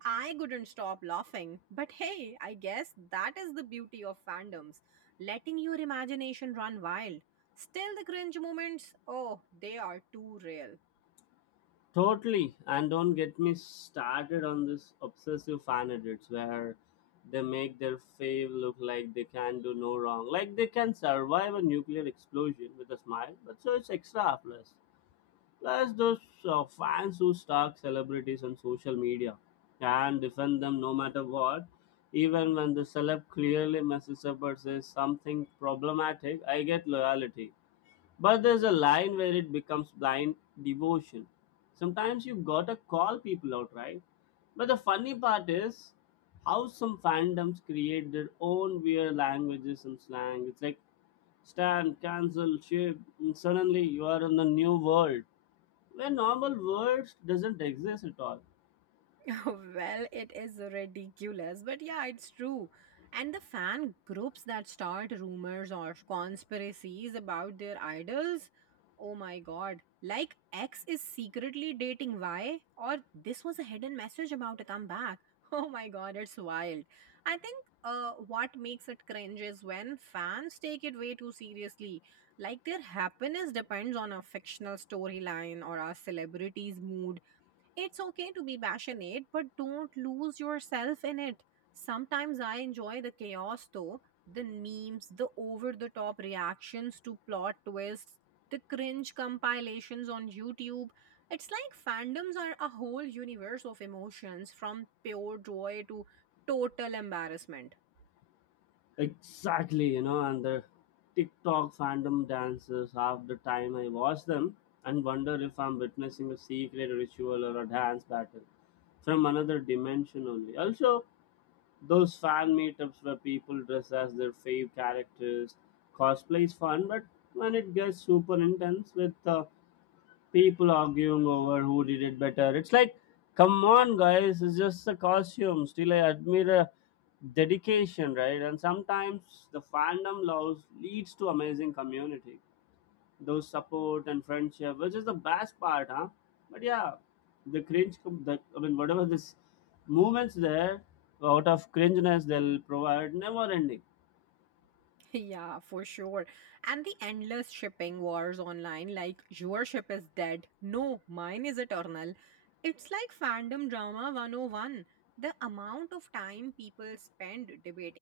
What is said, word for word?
I couldn't stop laughing. But hey, I guess that is the beauty of fandoms, letting your imagination run wild. Still, the cringe moments, oh, they are too real. Totally, and don't get me started on this obsessive fan edits where they make their fave look like they can do no wrong. Like they can survive a nuclear explosion with a smile, but so it's extra plus. Plus, those uh, fans who stalk celebrities on social media and defend them no matter what, even when the celeb clearly messes up or says something problematic, I get loyalty. But there's a line where it becomes blind devotion. Sometimes you gotta call people out, right? But the funny part is how some fandoms create their own weird languages and slang. It's like stand, cancel, ship, and suddenly you are in a new world where normal words doesn't exist at all. Well, it is ridiculous, but yeah, it's true. And the fan groups that start rumors or conspiracies about their idols, oh my god, like X is secretly dating Y, or this was a hidden message about a comeback. Oh my god, it's wild. I think uh, what makes it cringe is when fans take it way too seriously. Like their happiness depends on a fictional storyline or a celebrity's mood. It's okay to be passionate, but don't lose yourself in it. Sometimes I enjoy the chaos though, the memes, the over the top reactions to plot twists, the cringe compilations on YouTube. It's like fandoms are a whole universe of emotions from pure joy to total embarrassment. Exactly, you know, and the TikTok fandom dances, half the time I watch them and wonder if I'm witnessing a secret ritual or a dance battle from another dimension only. Also, those fan meetups where people dress as their fave characters, cosplay is fun, but when it gets super intense with uh, people arguing over who did it better, it's like, come on, guys, it's just a costume. Still, I admire dedication, right? And sometimes the fandom loves leads to amazing community, those support and friendship, which is the best part, huh? But yeah, the cringe, com- the, I mean, whatever this movements there, out of cringeness they'll provide, never ending. Yeah, for sure. And the endless shipping wars online, like your ship is dead. No, mine is eternal. It's like fandom drama one oh one. The amount of time people spend debating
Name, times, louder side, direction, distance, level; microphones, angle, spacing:
voice 1, 0.0-4.7 5.2-7.2 7.7-10.8 59.2-68.5 69.0-75.2 75.5-87.2 87.8-91.4 91.9-94.0 94.3-98.0 98.5-100.9 101.3-106.0 106.5-107.7 155.1-162.4 162.6-164.8 165.2-168.0, right 8 dB, 70° right, 3.7 m, -38 dB
voice 2, 11.9-16.7 17.3-24.6 25.6-29.4 29.8-31.7 32.1-37.5 38.2-41.3 41.8-44.0 44.6-45.9 46.5-50.8 51.6-55.2 55.9-58.4 109.0-110.7 111.2-114.5 114.8-118.4 119.1-121.0 121.8-125.5 126.0-127.1 127.3-129.5 130.3-132.9 133.4-136.7 137.2-142.4 143.2-146.1 146.5-147.0 147.5-149.3 149.9-150.8 151.2-153.8, left 13 dB, 85° left, 2.7 m, -30 dB
omnidirectional pair, 3.8 m